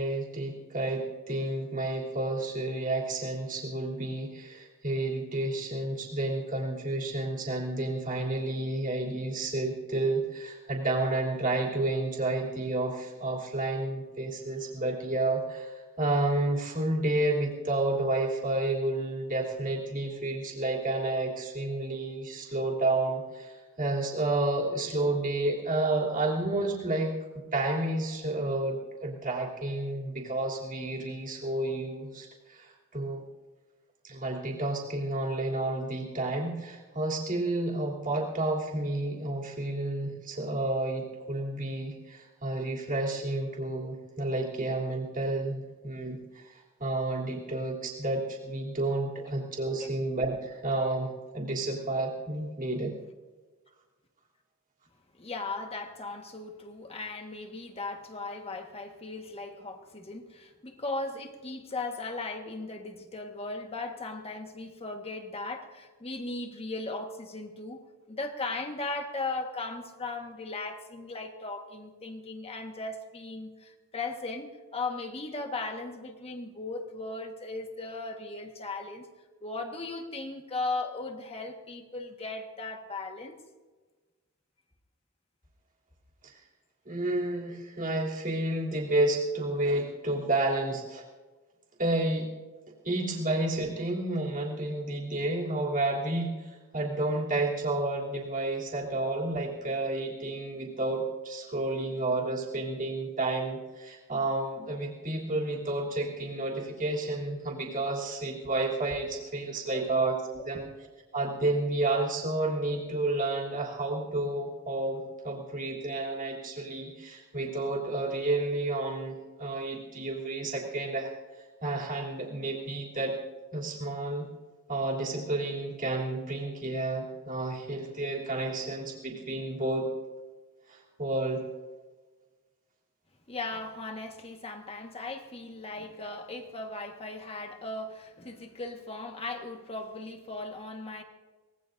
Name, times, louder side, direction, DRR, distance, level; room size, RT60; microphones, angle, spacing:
voice 1, 0.0-33.2 34.0-52.9 86.2-86.3 86.8-91.0 91.8-92.3 92.8-110.7 111.1-121.1 121.6-123.2 123.5-124.3 124.7-129.9 130.7-131.4, right 2 dB, 40° right, -2 dB, 3.1 m, -31 dB
voice 2, 55.1-79.1 79.4-83.4 109.7-109.9 133.3-141.0, left 3 dB, 30° left, 4 dB, 1.5 m, -37 dB
24.0 x 18.5 x 2.6 m, 1.3 s
head